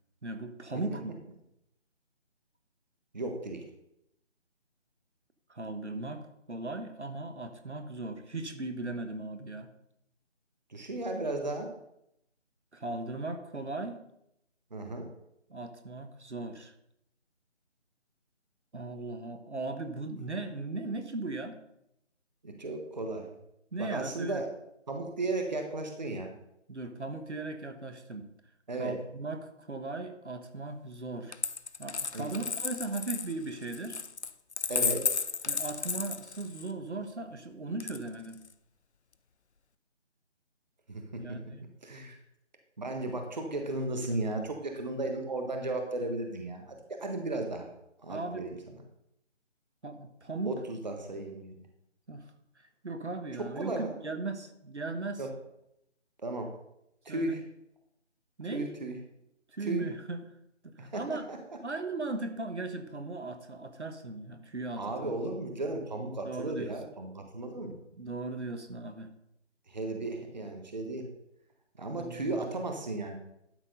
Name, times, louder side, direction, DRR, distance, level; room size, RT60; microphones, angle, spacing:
voice 1, 0.2-1.1 5.5-6.2 6.5-9.7 12.7-14.0 15.5-16.7 18.7-21.6 23.7-24.4 26.7-28.3 28.8-31.3 31.8-34.0 35.5-38.4 41.2-41.7 48.1-48.5 49.8-50.5 52.1-52.3 52.8-55.2 57.1-57.4 58.4-58.7 59.5-60.2 60.6-61.3 61.6-65.1 66.2-66.7 68.0-69.1 71.9-72.4, right 2 dB, 70° right, 7 dB, 1.4 m, -38 dB
voice 2, 3.1-3.6 10.7-11.7 14.7-15.1 22.4-23.3 23.8-24.5 24.9-26.3 28.7-28.9 32.1-32.4 34.7-35.1 40.9-41.2 41.8-42.2 42.8-47.7 48.0-48.5 50.4-51.7 53.6-53.9 55.2-55.3 56.2-56.5 57.0-57.4 58.5-59.0 59.6-59.8 60.8-61.4 64.8-67.8 69.7-71.1 71.8-73.1, right 2 dB, 35° right, 4 dB, 1.2 m, -35 dB
Coin (dropping), 31.3-36.7 37.8-38.5, left 5 dB, 65° left, 0.6 m, -33 dB
12.0 x 4.5 x 5.3 m, 0.79 s
figure-of-eight pair, 160°, 36 cm